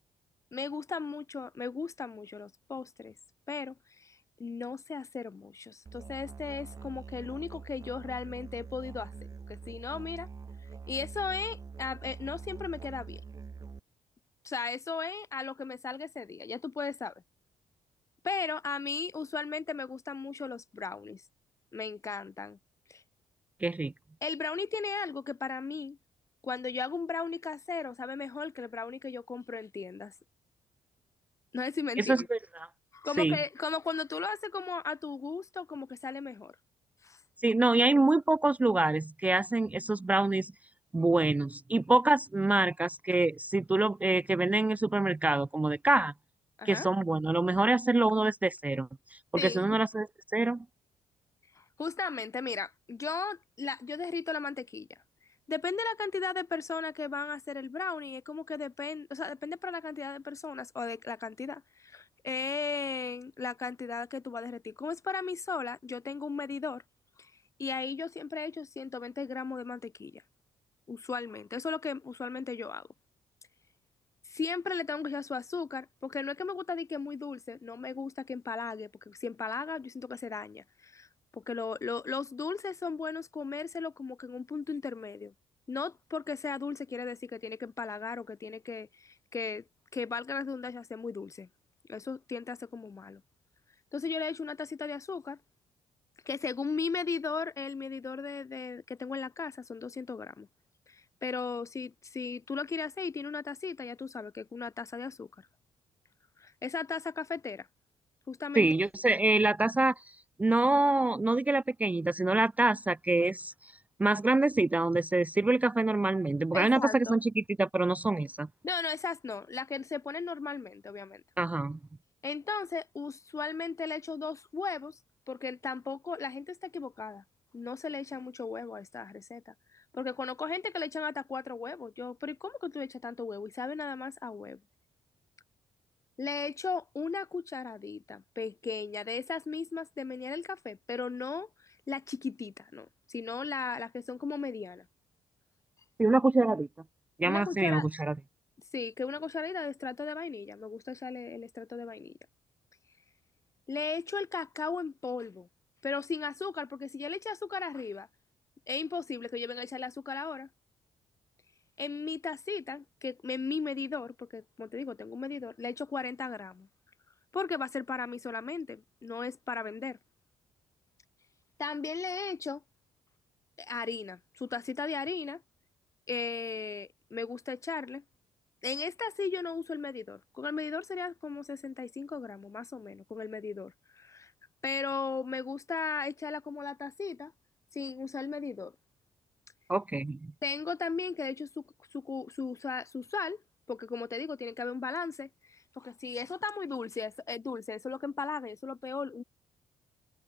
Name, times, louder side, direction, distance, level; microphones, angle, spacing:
voice 1, 0.5-3.1 3.5-9.1 9.5-10.3 10.9-13.2 14.4-17.1 18.2-21.2 21.7-22.6 22.9-23.0 24.2-26.0 26.4-30.1 31.5-32.3 32.9-36.6 37.0-37.2 46.6-46.9 49.4-49.8 51.6-55.0 55.5-66.8 67.2-67.3 67.6-70.2 70.9-72.9 74.2-81.1 81.3-85.3 85.7-89.6 89.9-91.5 91.9-93.2 93.9-95.4 96.3-100.5 100.9-105.5 106.4-107.7 108.3-108.7 116.5-117.2 118.6-121.2 122.2-125.0 125.3-127.2 127.5-134.6 136.2-144.9 147.2-147.9 148.7-152.1 153.7-155.5 155.8-158.1 158.7-160.5 161.8-166.7 167.3-170.0 171.6-172.6 173.6-175.4 176.1-178.0 178.6-184.3 184.6-187.3 187.7-188.7 190.4-191.6 191.9-193.4 193.7-199.2, left 5 dB, 25° left, 0.6 m, -36 dB
Musical instrument, 5.9-13.8, right 5 dB, 30° right, 0.9 m, -45 dB
voice 2, 23.6-23.9 32.0-32.4 33.2-33.4 37.4-40.5 40.9-46.1 46.7-50.1 50.3-50.6 108.6-109.9 110.4-113.7 114.0-118.5 121.4-121.8 146.0-146.7 147.2-148.1 189.7-190.2, right 2 dB, 15° right, 0.4 m, -26 dB
cardioid pair, 115°, 11 cm